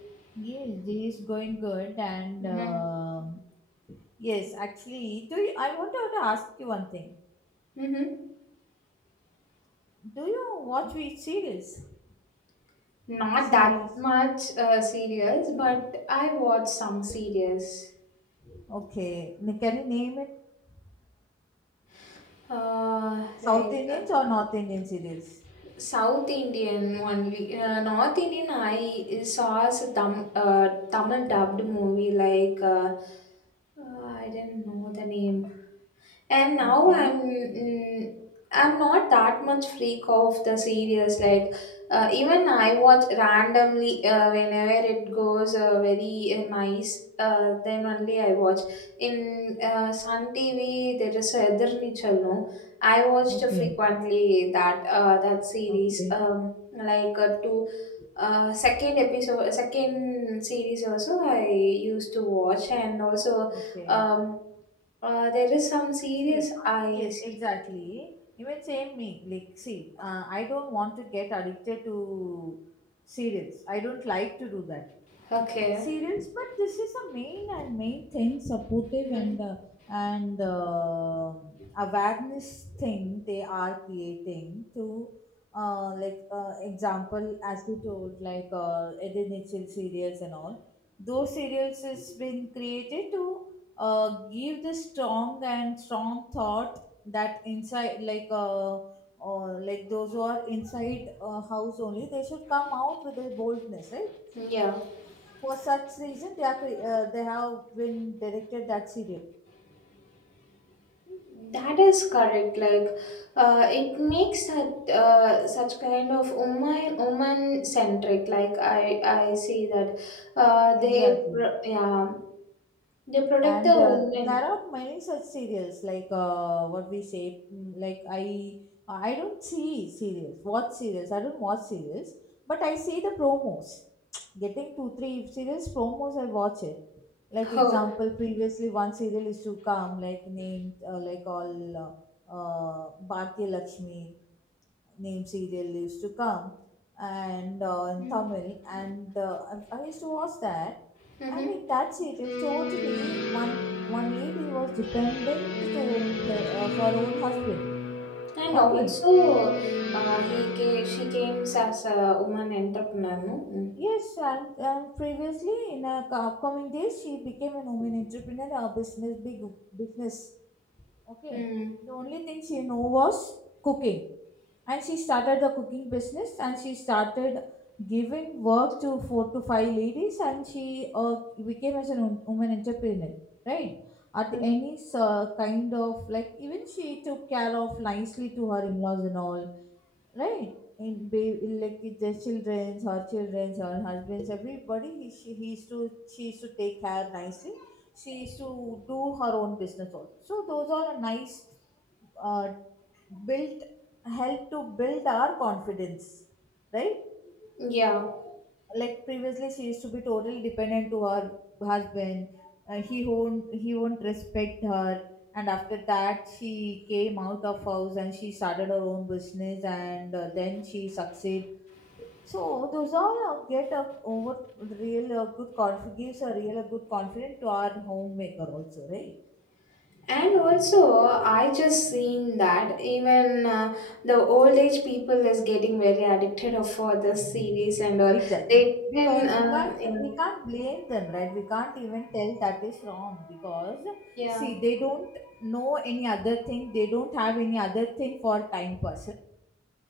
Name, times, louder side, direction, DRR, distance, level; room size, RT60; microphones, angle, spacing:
voice 1, 0.4-3.4 3.9-7.1 10.0-11.8 13.5-13.9 17.1-17.2 18.5-20.3 23.4-25.4 36.6-37.1 53.3-53.7 55.7-56.3 63.5-64.0 66.3-68.1 68.4-72.6 73.1-74.8 75.8-79.6 79.9-85.1 85.5-90.6 91.0-93.4 93.8-96.7 97.1-98.8 99.2-104.1 105.3-109.2 120.8-121.4 123.4-128.5 128.9-132.0 132.5-133.8 134.4-136.7 137.3-141.9 142.3-144.1 145.0-146.5 147.0-150.7 151.3-153.6 153.9-157.6 158.5-158.9 163.8-170.3 171.1-171.4 171.8-173.3 173.6-174.1 174.7-177.4 177.8-183.1 183.5-183.7 184.1-189.5 190.1-190.5 190.8-201.4 202.2-202.6 203.1-203.5 204.0-206.1 206.7-207.0 207.4-207.5 208.2-208.3 208.7-211.4 211.6-215.0 215.3-221.4 222.0-229.1 238.1-238.4 239.1-249.1, left 1 dB, 15° left, 2 dB, 0.5 m, -31 dB
voice 2, 2.4-2.8 7.8-8.1 13.1-15.8 16.1-17.9 22.0-22.2 22.5-23.7 25.8-32.9 33.8-35.4 36.3-38.1 38.5-52.4 52.8-57.7 58.2-64.3 65.0-67.2 75.3-75.9 79.0-79.3 104.4-104.8 111.1-122.2 123.1-124.3 137.5-137.8 148.0-148.2 151.2-151.5 158.4-163.7 171.3-171.7 184.3-184.5 207.6-208.0 230.1-238.6 238.9-240.1 244.2-244.5, left 2 dB, 40° left, -1 dB, 1.8 m, -24 dB
sound 1, 152.2-161.7, left 4 dB, 90° left, 1.0 m, -32 dB
16.0 x 5.6 x 2.5 m, 0.78 s
head